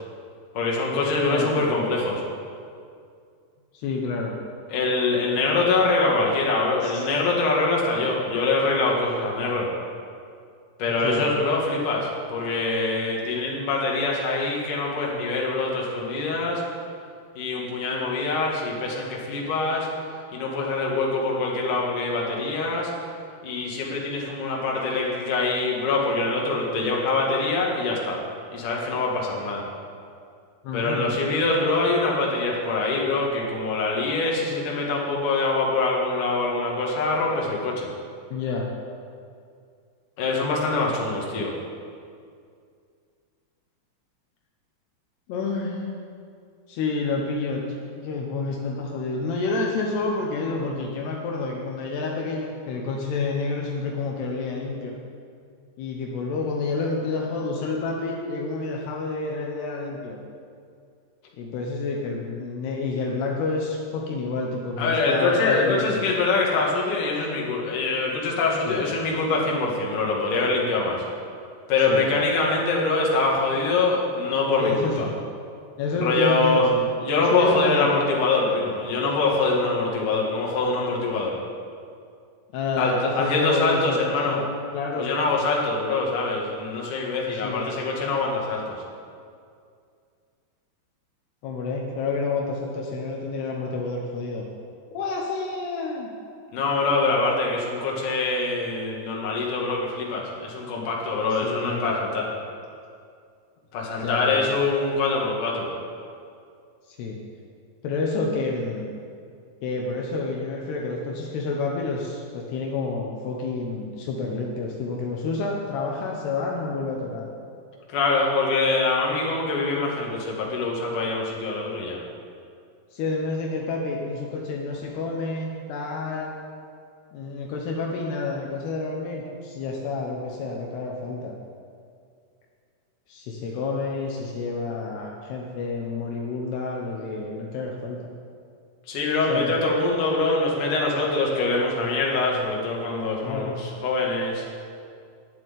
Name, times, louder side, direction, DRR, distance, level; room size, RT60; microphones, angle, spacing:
voice 1, 0.5-2.2 4.7-9.7 10.8-16.6 17.4-19.9 20.3-22.9 23.4-28.2 28.5-29.6 30.7-37.9 40.2-41.5 64.8-71.0 71.7-75.1 76.0-76.7 77.0-81.4 82.8-84.4 85.0-88.8 96.5-102.3 103.7-105.7 117.9-122.0 138.9-144.5, left 3 dB, 55° left, -2 dB, 3.1 m, -24 dB
voice 2, 1.2-1.8 3.7-4.3 6.8-7.0 11.0-11.3 30.6-31.2 38.3-38.7 45.3-45.9 46.7-47.8 48.0-54.9 55.8-60.2 61.4-66.1 68.6-68.9 71.9-72.0 74.6-75.2 75.8-76.9 77.2-78.7 82.5-85.1 87.3-87.7 91.4-94.5 94.9-96.1 101.3-101.9 104.0-104.5 106.9-107.2 107.8-108.9 109.6-117.3 122.9-126.3 127.1-131.3 133.1-138.0 139.3-139.6 143.2-143.6, left 3 dB, 75° left, -1 dB, 3.1 m, -29 dB
11.5 x 7.7 x 9.9 m, 2.3 s
omnidirectional pair, 4.8 m